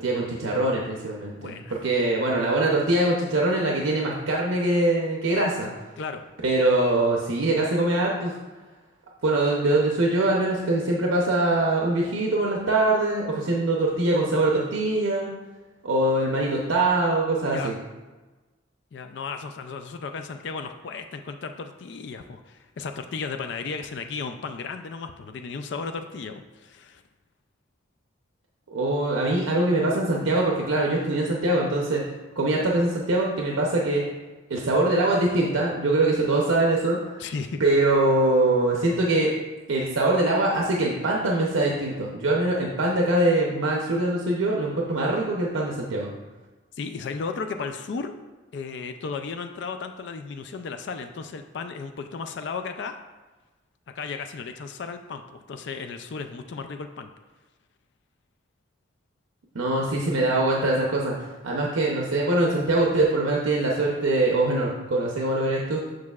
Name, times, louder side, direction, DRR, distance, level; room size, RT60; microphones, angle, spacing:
voice 1, 0.0-5.7 6.4-8.3 9.2-15.3 15.8-17.7 28.7-32.0 32.4-34.0 34.5-37.2 37.6-39.3 39.7-46.1 59.5-65.8, right 2 dB, 90° right, -2 dB, 0.7 m, -23 dB
voice 2, 1.4-1.7 6.0-6.2 17.5-17.7 18.9-27.0 37.2-37.6 46.8-48.1 48.5-53.0 53.9-57.1, left 4 dB, 60° left, 7 dB, 0.3 m, -34 dB
6.5 x 6.1 x 2.4 m, 1.2 s
head